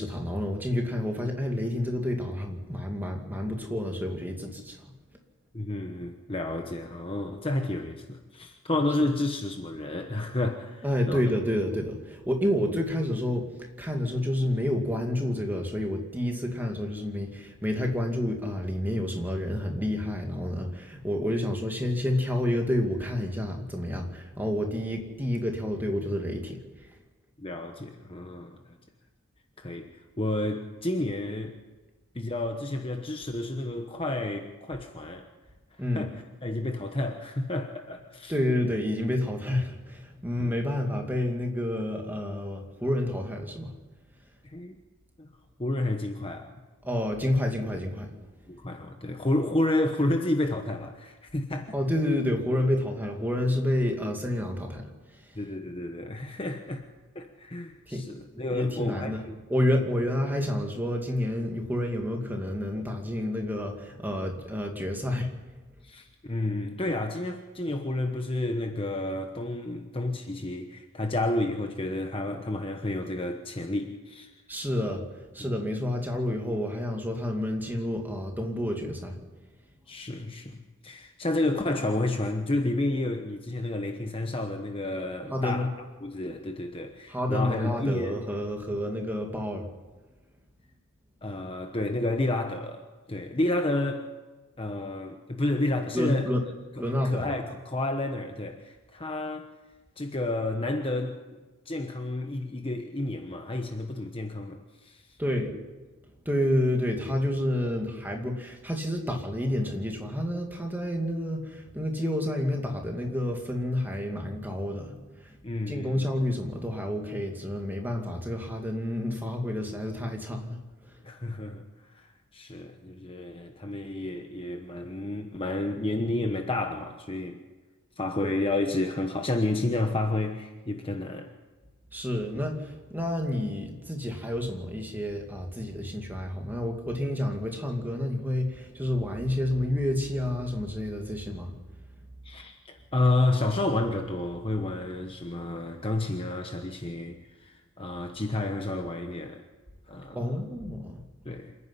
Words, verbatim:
持他，然后呢，我进去看以后发现，哎，雷霆这个队打得蛮蛮蛮不错的，所以我就一直支持他。嗯，了解哦，这还挺有意思的。通常都是支持什么人？哎，对的，对的，对的。我因为我最开始的时候看的时候就是没有关注这个，所以我第一次看的时候就是没没太关注啊、呃，里面有什么人很厉害。然后呢，我我就想说先先挑一个队伍看一下怎么样。然后我第一第一个挑的队伍就是雷霆。了解，嗯，了解，可以。我今年比较之前比较支持的是那个快快船，嗯，那已经被淘汰了。对对对，已经被淘汰了。嗯，没办法，被那个呃湖人淘汰了是吗？湖人还是金块啊？哦，金块，金块，金块。金块啊，对，湖湖人湖人自己被淘汰了。哦，对对对对，湖人被淘汰了，湖人是被呃森林狼淘汰了。对对对对对。挺是的，那也个我还挺难的。我原我原来还想说，今年湖人有没有可能能打进那个呃呃决赛？嗯，对啊，今年今年湖人不是那个东东契奇他加入以后，觉得他他们好像很有这个潜力。是的，是的，没错。他加入以后，我还想说他能不能进入啊、呃东部的决赛。是是，像这个快船我很喜欢，就是里面也有你之前那个雷霆三少的那个哈登、大胡子，对对对，哈登、然后还有霍华德列，和和那个鲍尔。呃，对，那个利拉德，对，利拉德，呃，不是利拉德，是伦伦可伦纳德。可爱 Kawhi Leonard，对，他这个难得健康一一个一年嘛，他以前都不怎么健康的。对，对对对对，他就是还不，他其实打了一点成绩出来，他呢他在那个那个季后赛里面打的那个分还蛮高的，进攻效率什么都还 OK，只是没办法，这个哈登发挥的实在是太差了。是，就是他们也也蛮蛮年龄也蛮大的嘛，所以发挥要一直很好，像年轻这样发挥也比较难。是，那那你自己还有什么一些啊、自己的兴趣爱好吗？那我我听你讲你会唱歌，那你会就是玩一些什么乐器啊什么之类的这些吗？呃，小时候玩的比较多，会玩什么钢琴啊、小提琴，呃，吉他也会稍微玩一点，呃，哦，对，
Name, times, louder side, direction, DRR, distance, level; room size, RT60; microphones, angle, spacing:
voice 1, 0.0-4.8 10.8-26.9 35.8-36.1 38.3-43.7 46.8-48.1 51.7-55.4 57.9-58.1 58.5-59.2 59.5-65.3 74.5-75.0 75.3-79.2 85.3-85.7 87.1-89.7 95.9-96.4 96.8-97.3 105.2-105.6 106.2-115.3 115.7-121.0 128.2-128.3 131.9-141.5 150.1-151.0, left 1 dB, 10° right, 2 dB, 2.3 m, -29 dB
voice 2, 5.5-11.2 27.4-28.8 29.6-31.6 32.1-35.3 35.7-36.1 36.4-38.3 40.4-40.5 44.4-44.8 45.2-45.3 45.6-46.5 48.5-51.8 55.3-56.9 57.1-59.3 65.8-74.3 75.4-75.5 79.9-85.7 86.0-88.2 91.2-92.8 93.1-94.1 94.6-96.3 97.0-99.5 100.0-101.4 101.7-105.0 115.4-116.1 121.0-121.6 121.9-127.4 128.0-131.3 142.2-149.4 149.9-150.2 151.2-151.5, left 2 dB, 25° left, 5 dB, 1.1 m, -30 dB
27.0 x 9.8 x 9.9 m, 1.3 s
head